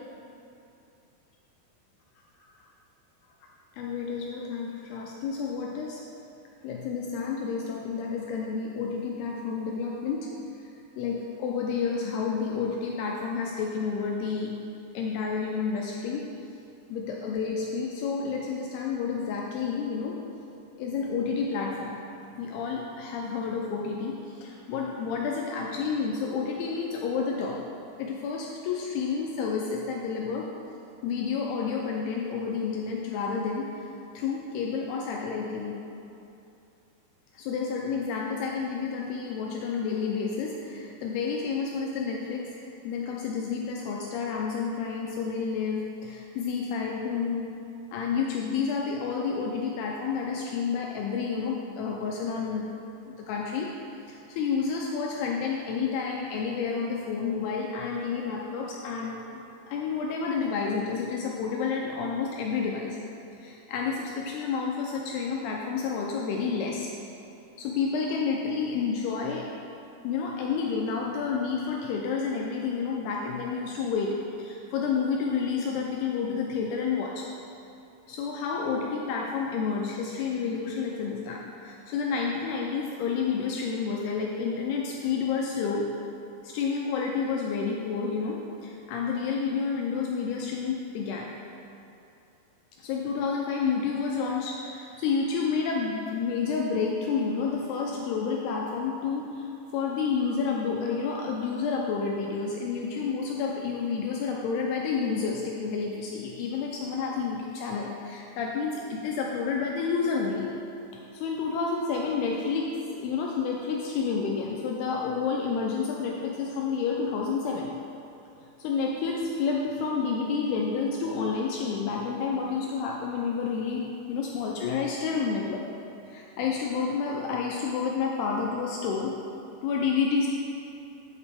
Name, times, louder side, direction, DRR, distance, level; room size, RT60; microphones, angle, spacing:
voice 1, 3.7-6.0 6.6-10.3 11.0-14.5 14.9-16.3 16.9-20.2 20.7-22.0 22.4-27.6 28.0-30.5 31.0-33.9 34.1-35.8 37.3-47.6 47.9-52.7 53.1-53.7 54.1-59.4 59.7-63.0 63.4-66.9 67.6-69.5 70.0-77.3 78.1-85.9 86.4-91.3 92.8-110.5 110.9-117.7 118.6-125.7 126.1-129.2 129.6-130.3, left 5 dB, 85° left, -1 dB, 2.3 m, -30 dB
8.8 x 7.2 x 3.4 m, 2.7 s
omnidirectional pair, 5.1 m